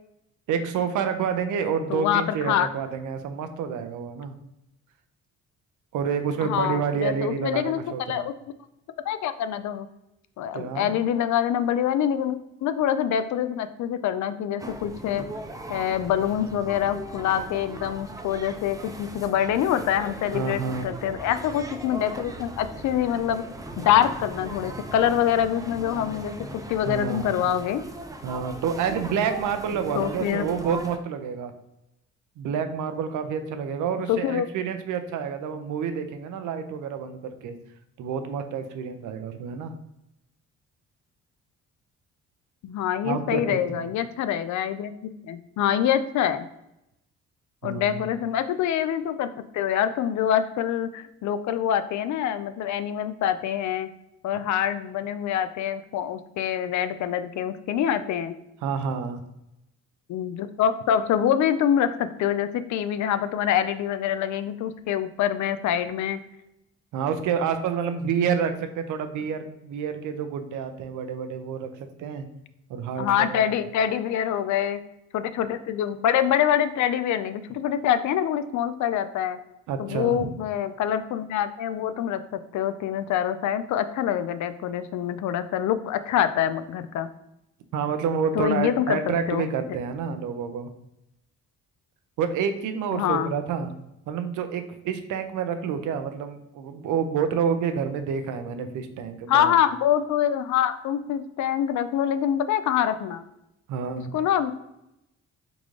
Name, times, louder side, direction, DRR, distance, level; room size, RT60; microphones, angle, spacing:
voice 1, 0.5-4.3 5.9-8.3 10.5-10.9 20.3-20.9 26.8-27.5 28.2-31.5 32.4-37.6 38.0-39.7 43.0-43.8 47.6-48.0 58.6-59.2 66.9-72.3 72.7-73.4 79.7-80.3 87.7-90.7 92.2-93.7 94.1-99.5 103.7-104.2, right 7 dB, 85° right, 8 dB, 0.7 m, -28 dB
voice 2, 1.9-2.7 6.4-8.3 9.1-9.9 10.4-12.4 12.6-15.2 15.7-23.4 23.8-26.3 26.7-27.8 29.9-30.4 34.1-34.5 42.6-44.9 45.2-46.5 47.6-49.3 49.5-53.9 54.2-58.3 60.1-66.2 73.0-74.8 75.1-79.4 79.8-87.1 88.3-89.0 89.3-89.4 92.9-93.3 99.3-103.2 104.1-104.5, left 10 dB, 70° left, 12 dB, 0.5 m, -25 dB
sound 1, 14.6-31.0, right 1 dB, 10° right, 0.6 m, -39 dB
3.9 x 3.7 x 3.1 m, 0.86 s
cardioid pair, 90°, 30 cm